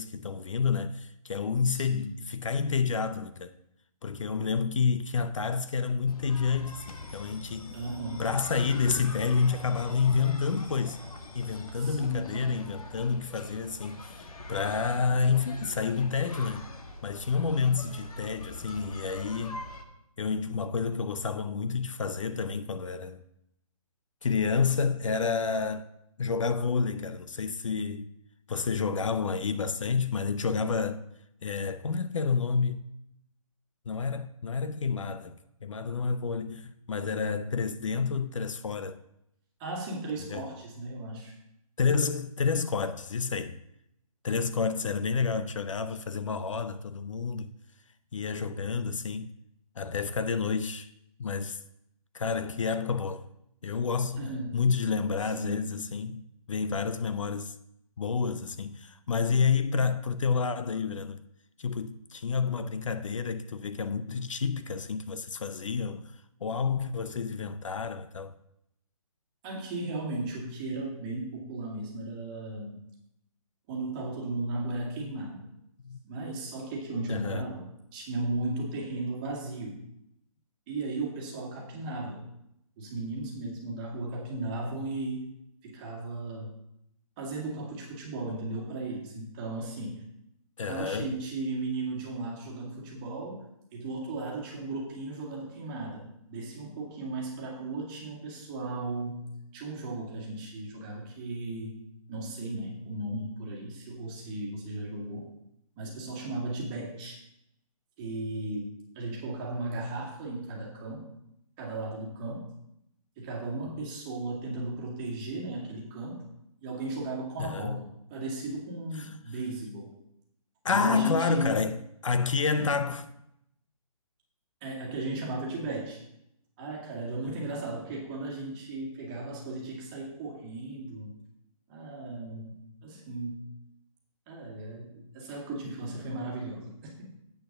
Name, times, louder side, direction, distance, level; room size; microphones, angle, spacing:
voice 1, 0.0-3.5 4.0-7.8 8.2-11.0 11.3-16.7 17.0-19.6 20.2-23.2 24.2-25.9 26.2-28.1 28.5-31.0 31.4-32.8 33.9-39.0 40.3-40.5 41.8-43.6 44.2-47.5 48.1-49.3 49.8-50.9 51.2-51.6 52.1-53.3 53.6-54.3 54.5-57.5 58.0-61.2 61.6-68.3 75.8-76.0 77.1-77.5 90.6-91.2 117.4-117.8 119.0-119.1 120.6-123.0 127.2-127.4, left 5 dB, 60° left, 0.6 m, -29 dB
voice 2, 1.6-2.1 7.7-8.3 11.7-12.5 39.6-41.3 54.2-54.6 55.3-55.7 69.4-72.8 73.7-75.4 76.0-79.8 80.7-82.2 82.8-85.3 85.6-86.5 87.2-90.0 90.7-93.4 93.7-99.3 99.5-101.8 102.1-105.3 105.8-107.2 108.0-111.1 111.6-112.5 113.2-116.2 116.6-120.0 120.7-121.5 122.4-122.7 124.6-126.0 126.6-131.2 131.7-133.4 134.3-137.1, right 2 dB, 15° right, 1.9 m, -36 dB
sound 1, 6.1-19.8, left 2 dB, 75° left, 1.6 m, -44 dB
8.2 x 6.7 x 6.5 m
hypercardioid pair, 170°, 19 cm